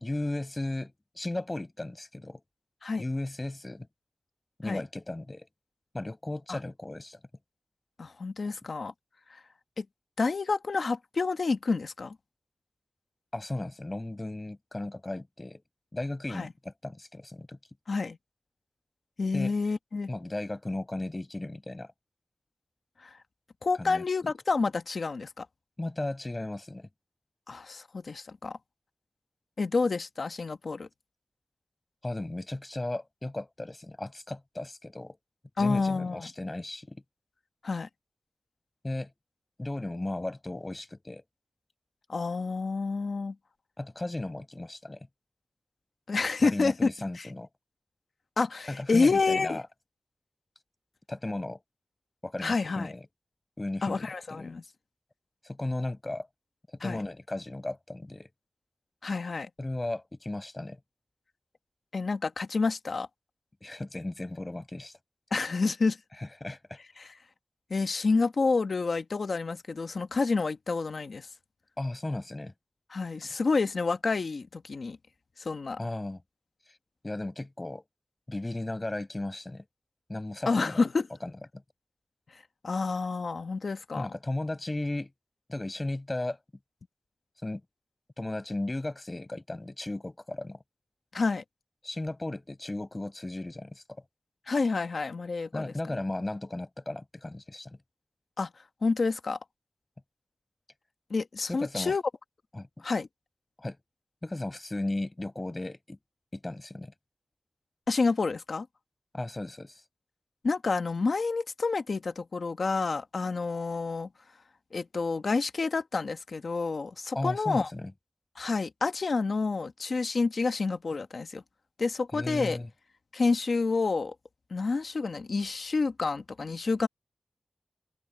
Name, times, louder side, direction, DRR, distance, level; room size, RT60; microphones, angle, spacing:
voice 1, 0.0-2.4 3.0-3.9 4.6-5.5 5.9-7.2 13.3-15.6 15.9-17.6 19.3-19.5 20.1-21.9 23.8-24.0 25.8-26.9 32.0-35.2 35.6-37.0 38.8-39.1 39.6-41.2 43.8-45.1 46.4-47.5 48.7-49.6 51.1-51.6 52.2-53.1 53.6-54.6 55.5-56.3 56.8-58.3 59.6-60.8 63.6-64.9 66.4-66.8 71.8-72.5 75.8-76.2 77.0-77.8 78.3-79.7 80.1-80.9 81.2-81.6 84.0-85.1 85.5-86.4 87.4-87.6 88.2-90.6 91.8-93.8 95.5-97.8 101.5-102.0 102.5-102.7 103.6-103.8 104.2-106.0 106.3-106.9 109.1-109.7 117.2-117.9 122.1-122.7, left 2 dB, 30° left, 6.9 m, -35 dB
voice 2, 8.0-8.9 9.3-9.4 9.8-9.9 10.2-12.2 16.3-16.5 17.9-18.2 19.2-20.1 23.0-23.2 23.6-25.5 27.5-28.6 29.6-30.9 35.6-36.3 37.6-37.9 42.1-43.3 46.1-46.9 47.2-47.3 48.4-49.6 52.4-52.9 53.8-54.6 56.8-57.0 59.0-59.5 61.9-63.1 65.3-66.0 67.0-67.1 67.7-71.3 72.9-75.0 75.4-75.8 80.4-81.0 82.6-84.1 91.1-91.4 94.5-95.7 98.4-98.5 98.8-99.4 101.1-102.0 102.8-103.1 107.9-108.7 110.4-114.1 114.7-117.7 118.4-121.4 121.8-122.6 123.1-124.1 124.5-126.9, left 4 dB, 85° left, 1.3 m, -29 dB
open air
wide cardioid pair, 75°, 0 cm